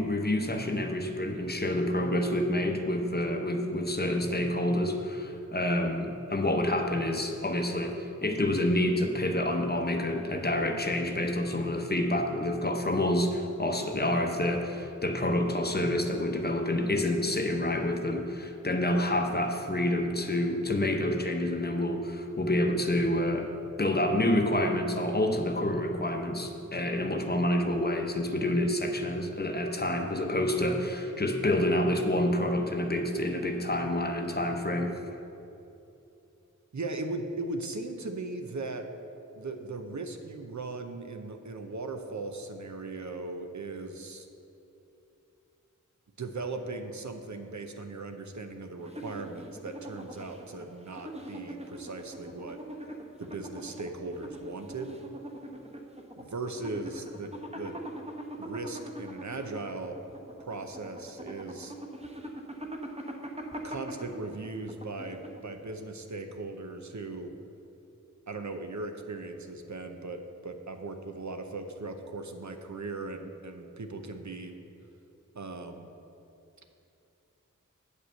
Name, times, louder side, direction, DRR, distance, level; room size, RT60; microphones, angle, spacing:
voice 1, 0.0-23.5 23.8-34.9, left 1 dB, 30° left, 4 dB, 0.8 m, -28 dB
voice 2, 36.7-38.9 39.3-44.3 46.2-52.6 53.2-55.0 56.2-57.8 58.4-60.0 60.4-61.7 63.6-67.3 68.3-74.5 75.3-75.9, right 3 dB, 65° right, 6 dB, 0.8 m, -38 dB
sound 1, 48.8-65.6, right 1 dB, 20° right, 1.0 m, -42 dB
8.2 x 5.4 x 7.5 m, 2.8 s
wide cardioid pair, 60°, 31 cm